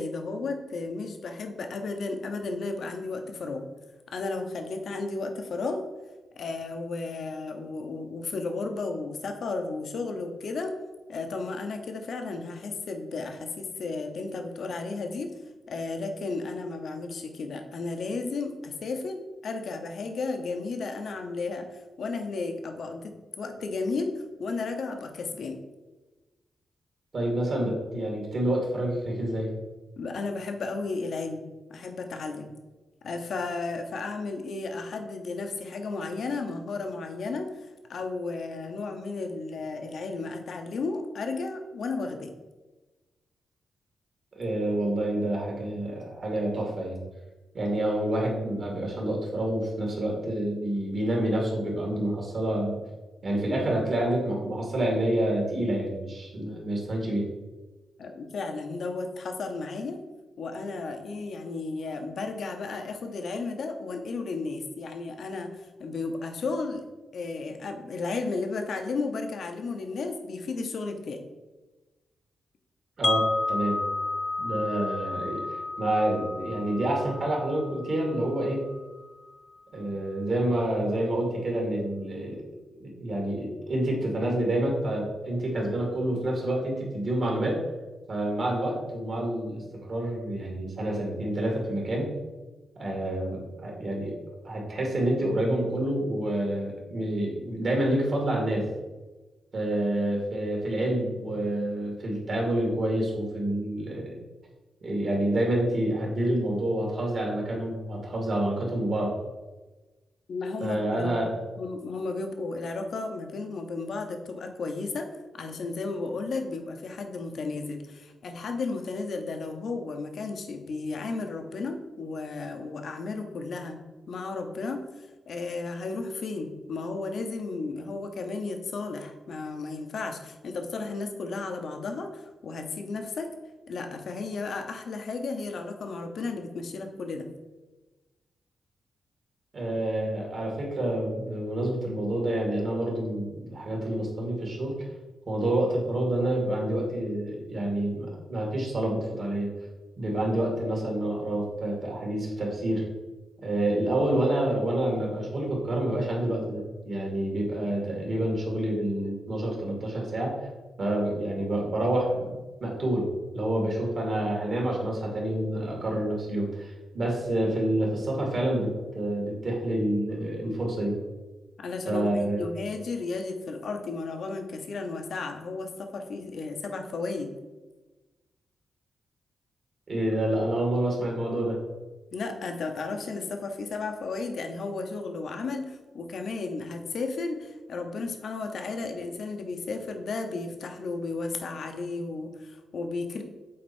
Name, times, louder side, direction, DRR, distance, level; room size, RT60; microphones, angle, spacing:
voice 1, 0.0-3.7 4.1-5.8 6.3-10.7 11.1-15.3 15.7-21.7 22.0-25.6 30.0-32.5 33.0-37.5 37.9-42.3 58.0-60.0 60.4-66.9 67.1-71.2 110.3-111.3 111.6-115.1 115.3-123.8 124.1-133.3 133.7-137.3 171.6-177.3 182.1-193.2, left 3 dB, 65° left, 5 dB, 0.9 m, -34 dB
voice 2, 27.1-29.5 44.4-47.0 47.5-52.8 53.2-57.3 73.0-73.8 74.4-78.6 79.7-82.4 82.7-87.6 88.1-92.1 92.8-94.1 94.4-98.6 99.5-104.1 104.8-109.1 110.6-111.3 139.5-144.8 145.3-149.5 150.0-152.8 153.4-160.3 160.8-162.3 162.6-163.1 163.3-171.0 171.9-172.4 179.9-181.6, right 1 dB, 45° right, -1 dB, 2.4 m, -28 dB
Wind chime, 73.0-79.0, left 2 dB, 25° left, 0.4 m, -32 dB
7.6 x 4.3 x 4.4 m, 1.2 s
cardioid pair, 110°, 0 cm